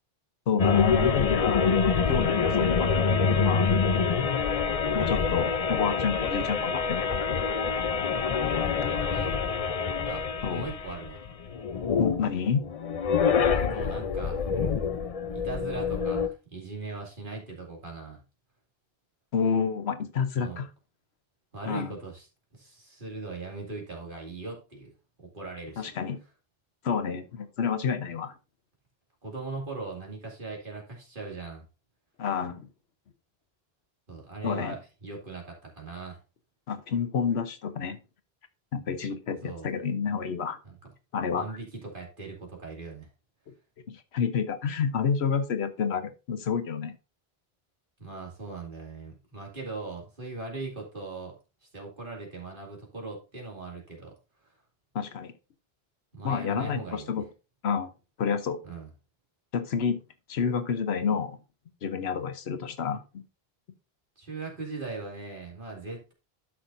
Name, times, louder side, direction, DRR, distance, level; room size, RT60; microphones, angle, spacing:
voice 1, 0.5-1.7 2.1-3.7 4.9-7.5 8.8-8.9 10.4-10.7 12.0-12.6 19.3-20.7 21.6-21.9 25.8-26.2 26.8-28.3 32.2-32.7 34.4-34.7 36.7-38.0 38.7-40.6 41.1-41.5 43.9-46.9 54.9-55.3 56.2-57.2 57.6-57.9 58.2-58.6 59.5-60.0 60.3-61.4 61.8-63.2, left 6 dB, 85° left, 10 dB, 1.1 m, -29 dB
sound 1, 0.6-12.3 12.6-16.3, left 5 dB, 45° left, 0.5 m, -26 dB
voice 2, 8.8-9.3 10.0-10.2 10.5-11.2 13.5-14.4 15.3-18.2 20.4-20.6 21.5-22.3 22.5-24.9 25.2-25.9 29.2-31.6 34.1-36.2 39.3-39.7 40.6-40.9 41.4-43.1 48.0-51.4 51.7-54.1 54.4-54.5 56.1-57.2 58.6-58.9 64.2-66.1, right 3 dB, 55° right, 0 dB, 2.6 m, -39 dB
12.0 x 5.9 x 2.6 m, 0.29 s
omnidirectional pair, 1.0 m